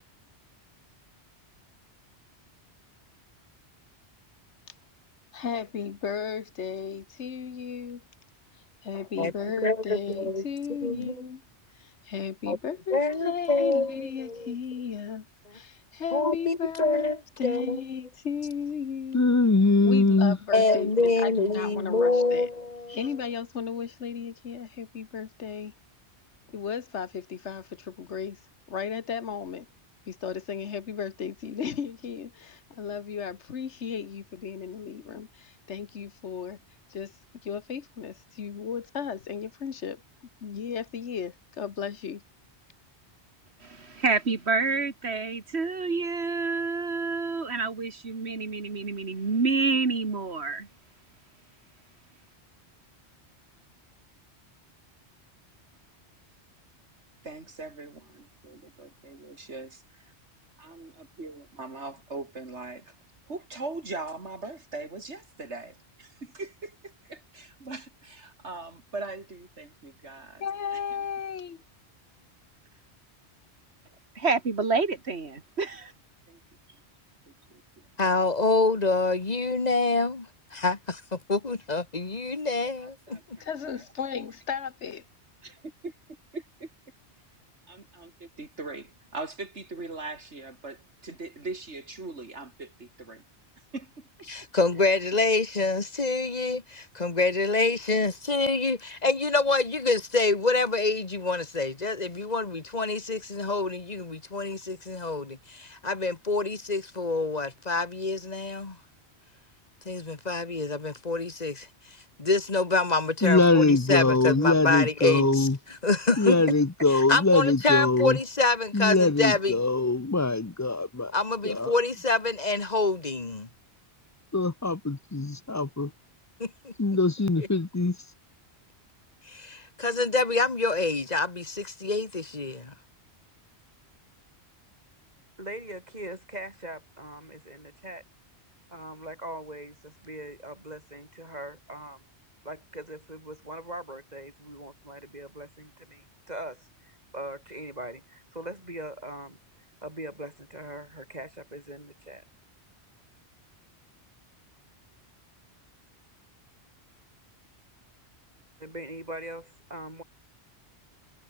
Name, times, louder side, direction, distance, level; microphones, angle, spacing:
voice 1, 5.3-8.0 8.8-11.4 11.8-15.3 15.5-19.2 19.8-22.5 22.9-25.7 26.5-28.4 28.7-29.7 30.1-36.6 36.9-37.1 37.4-40.0 40.4-42.2 70.4-71.6 83.4-85.0, left 7 dB, 85° left, 1.5 m, -35 dB
voice 2, 9.6-10.4 10.8-11.2 12.5-12.6 12.9-14.5 16.1-17.8 20.5-23.0 78.0-83.4 94.3-108.8 109.9-111.7 112.2-116.4 117.1-119.6 121.1-123.5 126.4-126.7 127.4-127.5 129.3-132.7, left 3 dB, 35° left, 1.8 m, -26 dB
voice 3, 19.1-20.4 113.2-115.6 116.2-118.2 118.7-121.1 121.4-121.7 124.3-125.9 126.8-127.9, left 3 dB, 20° left, 0.6 m, -22 dB
voice 4, 43.6-50.7 74.2-75.9, right 4 dB, 70° right, 2.6 m, -28 dB
voice 5, 57.2-60.1 60.6-63.0 63.3-70.5 70.7-70.8 76.3-76.4 76.7-76.8 77.3-77.9 83.1-83.8 84.2-84.3 85.4-85.9 86.3-86.7 87.7-93.2 93.7-94.3, right 3 dB, 85° right, 3.8 m, -41 dB
voice 6, 135.4-138.0 138.7-142.0 142.4-149.4 149.8-152.2 158.6-160.0, right 1 dB, 35° right, 6.7 m, -41 dB
omnidirectional pair, 1.1 m